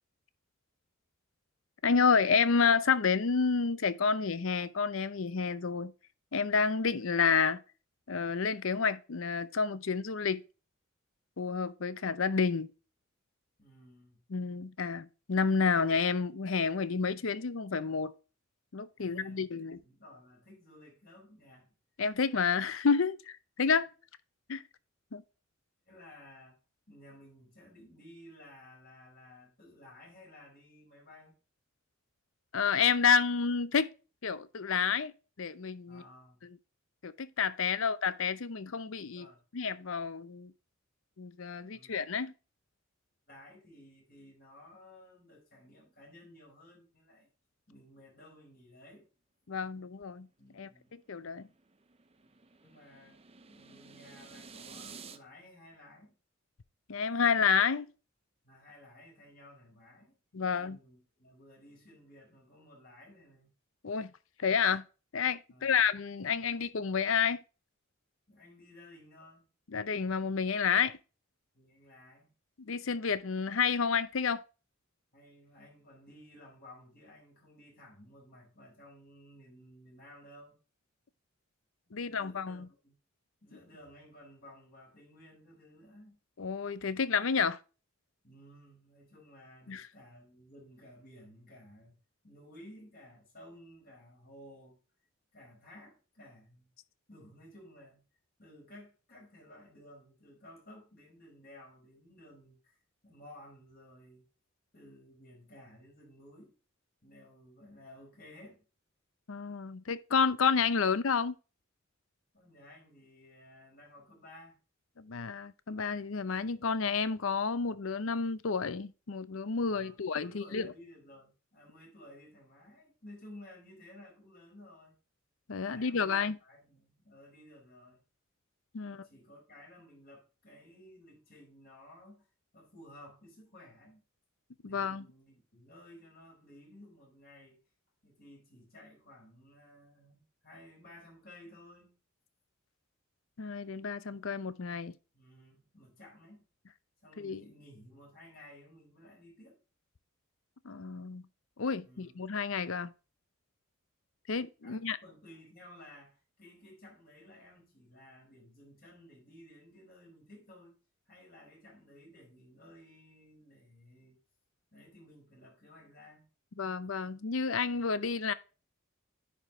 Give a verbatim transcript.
Anh ơi, em à, sắp đến trẻ con nghỉ hè, con nhà em nghỉ hè rồi. Em đang định là ờ, lên kế hoạch ờ, cho một chuyến du lịch phù hợp với cả gia đình. Ừm, Ừ, à, năm nào nhà em hè cũng phải đi mấy chuyến chứ không phải một. Lúc thì gia đình Chứng tỏ là thích du lịch lắm nhỉ. em thích mà, thích lắm. Thế là nhà mình sẽ định đi là là là tự lái hay là đi máy bay? Ờ, em đang thích kiểu tự lái để mình Ờ, ừ, kiểu thích tà té đâu, tà té chứ mình không bị rồi. hẹp vào ờ, di Ừm, chuyển đấy. lái thì thì nó được trải nghiệm cá nhân nhiều hơn, với lại mình mệt đâu mình nghỉ đấy. Vâng, đúng rồi. Em Ừm, thích kiểu đấy. nhưng mà người nhà là có một lái hay hai lái? Nhà em hai lái. Là hai lái thì thay nhau thoải mái. Vâng. Mình là vừa đi xuyên Việt mà có một lái này này. Ui, thế à? Thế anh, tức là Ờ, ừm, anh anh đi cùng với ai? anh đi gia đình thôi. Gia đình và một mình anh lái. Thì anh lái. Đi xuyên Việt hay không anh? Thích không? Hay mà anh còn đi lòng vòng chứ anh không đi thẳng một mạch vào trong miền miền Nam đâu. Đi lòng Giữa đường, vòng. giữa đường anh còn vòng vào Tây Nguyên các thứ nữa. Ôi, thế thích lắm ấy nhở? Ừ, nói chung là được cả rừng cả biển cả núi cả sông cả hồ cả thác cả đủ, nói chung là từ các các thể loại đường, từ cao tốc đến đường đèo đến đường mòn, rồi từ biển cả đến rừng núi đều gọi là ok hết. À, thế con con nhà anh lớn không? Còn nhà anh thì à, đang học cấp ba. Cấp ba, cấp ba thì thoải mái nhưng con nhà em có một đứa năm tuổi, một đứa mười Ờ, tuổi mười thì tuổi liệu là đi được rồi, à, mười tuổi thì thoải mái, nói chung là như thế là cũng lớn rồi. đấy ạ, Nhà đi anh được thì có anh. cái ờ, đi được rồi. Ừ. Chỉ có cái là mình lập cái lịch trình nó, nó phù hợp với sức khỏe ấy, để Vâng. mình nghỉ ngơi cho nó hợp lý. Ví dụ một ngày thì thì chỉ chạy khoảng à, hai ba trăm cây thôi. Hai đến ba trăm cây một ngày. Ừ, một chặng ấy, xong mình Thì nghỉ một hai ngày mình mới lại đi tiếp. ờ, ui, nghỉ Ừ. một hai ngày cơ à? Thế À, cũng nhà, còn tùy theo là cái cái chặng đấy là em chỉ là điểm dừng chân để đi đến cái nơi mình thích thôi, hay là cái chặng đấy để nghỉ ngơi, để đấy thì mình phải lập kế hoạch ra. vâng vâng, như anh vừa đi là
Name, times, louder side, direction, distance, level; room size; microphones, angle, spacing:
voice 1, 1.8-5.9 6.3-7.6 8.1-10.4 11.4-12.7 14.3-18.1 18.7-19.8 22.0-23.9 24.5-24.6 25.1-25.2 32.5-33.9 34.2-35.1 35.4-36.0 37.0-39.3 39.5-40.5 41.2-42.3 49.5-50.3 50.5-51.5 56.9-57.9 60.3-60.8 63.8-64.1 64.4-64.8 65.1-67.4 69.7-71.0 72.6-74.4 81.9-82.7 86.4-87.6 89.7-89.9 109.3-111.3 115.0-120.7 125.5-126.4 128.7-129.1 134.6-135.1 143.4-144.9 147.2-147.4 150.6-151.2 151.6-152.9 154.3-155.0 166.6-168.3, left 5 dB, 70° left, 0.6 m, -30 dB
voice 2, 13.6-14.2 19.0-21.7 23.6-23.8 25.9-26.6 26.9-31.3 35.9-36.5 37.8-37.9 39.1-39.4 41.6-42.0 43.3-47.3 47.7-49.1 50.4-50.9 52.2-53.2 53.5-56.1 58.4-60.2 60.5-63.5 65.5-65.8 68.3-69.5 71.5-72.3 75.1-80.6 81.9-82.9 83.4-86.2 88.2-92.0 92.2-94.8 95.3-96.7 97.1-98.0 98.4-102.8 103.0-104.3 104.7-106.6 107.0-108.6 110.6-110.7 112.3-114.6 119.6-125.0 125.5-128.0 128.7-132.3 132.5-134.0 134.6-137.6 138.0-142.0 145.1-146.4 147.0-149.6 151.8-152.2 154.6-160.8 161.1-164.2 164.7-166.3 167.7-167.9, left 1 dB, 45° left, 4.7 m, -55 dB
sound 1, 50.9-55.2, right 5 dB, 30° right, 0.7 m, -52 dB
10.0 x 5.1 x 3.6 m
head